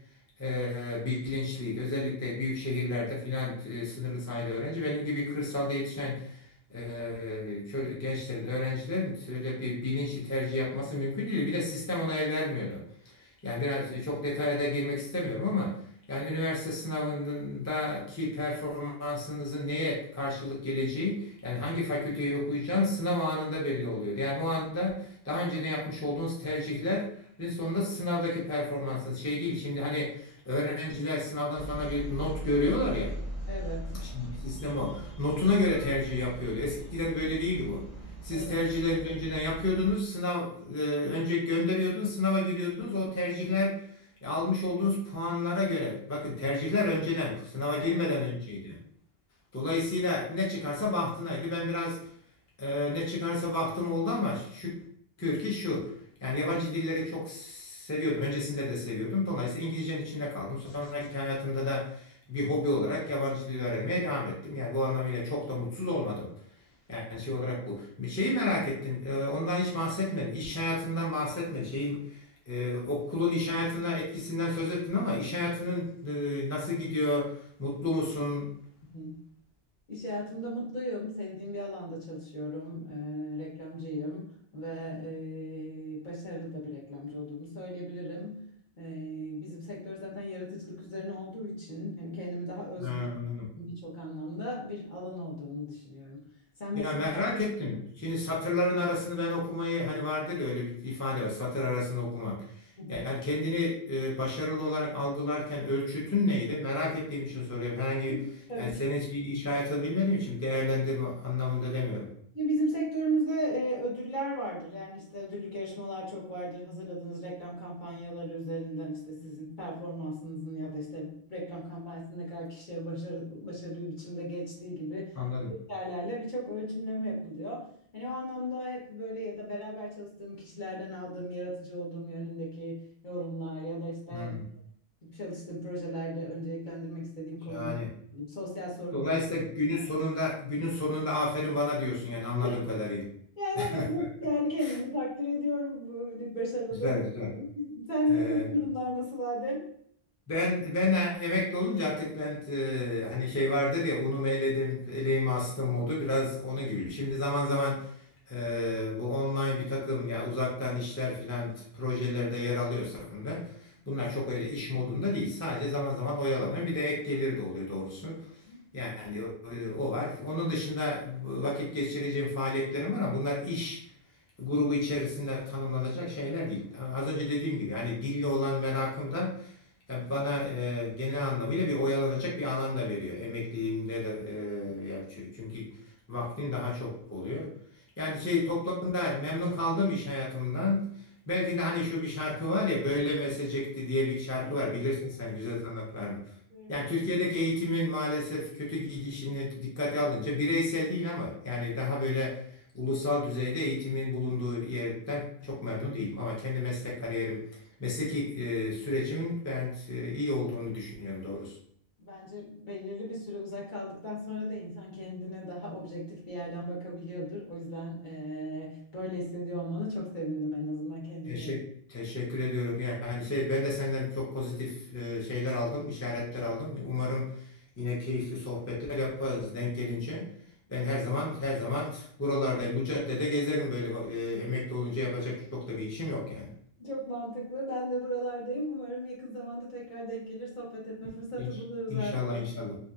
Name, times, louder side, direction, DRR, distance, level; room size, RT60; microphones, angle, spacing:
voice 1, 0.4-6.4 6.7-15.7 16.1-27.1 27.4-33.1 33.9-37.8 38.2-43.8 44.2-48.8 49.5-52.0 52.6-54.7 55.2-55.9 56.2-66.3 66.9-72.2 72.5-78.5 92.8-93.5 96.7-108.2 108.6-112.1 125.2-125.5 134.1-134.4 137.5-137.9 138.9-143.1 143.6-143.8 144.6-144.7 146.8-147.3 148.1-148.5 150.3-157.9 158.3-168.2 168.7-173.8 174.4-179.5 179.9-185.7 186.1-187.5 188.0-190.9 191.3-196.2 196.7-202.4 202.7-211.6 221.3-221.6 221.9-227.5 227.8-230.3 230.7-236.5 241.4-241.5 241.9-242.8, left 2 dB, 20° left, -5 dB, 0.5 m, -31 dB
sound 1, 31.6-40.0, right 1 dB, 90° left, 1.3 m, -40 dB
voice 2, 33.5-34.0 38.3-38.6 47.7-48.2 78.9-79.1 79.9-88.4 88.8-93.1 93.6-96.2 96.6-97.2 101.1-101.3 102.8-103.1 108.1-108.8 112.3-125.1 125.5-127.6 127.9-134.4 135.0-137.8 138.1-139.1 139.7-139.8 142.4-142.6 143.4-147.0 147.3-149.7 168.5-168.6 194.4-194.6 196.5-196.8 212.0-221.6 236.8-242.5, equal, 50° left, -5 dB, 1.0 m, -35 dB
2.7 x 2.4 x 2.3 m, 0.65 s
omnidirectional pair, 1.1 m